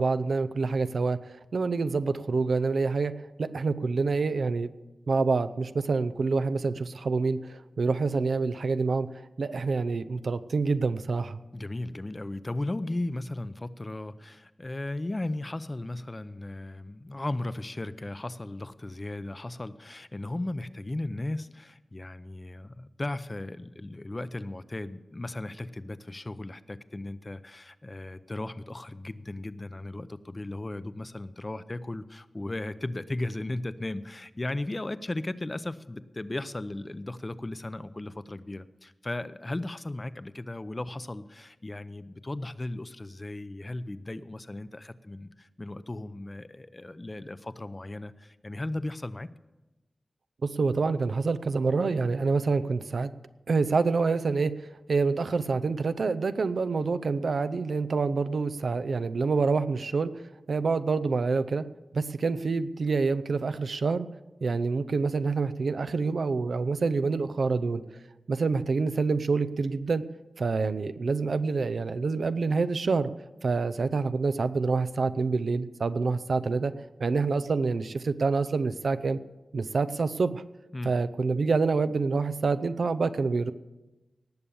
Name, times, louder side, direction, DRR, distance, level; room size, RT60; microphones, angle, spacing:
voice 1, 0.0-3.1 3.4-4.7 5.1-9.1 9.4-11.4 50.4-53.1 53.5-61.6 61.9-64.1 64.4-67.8 68.3-70.1 70.4-73.1 73.4-76.7 77.0-79.2 79.5-80.4 80.8-83.5, right 4 dB, 80° right, 13 dB, 0.6 m, -27 dB
voice 2, 11.5-49.3 80.7-80.9, left 2 dB, 30° left, 13 dB, 0.6 m, -36 dB
18.5 x 6.9 x 7.0 m, 1.1 s
wide cardioid pair, 70°, 0 cm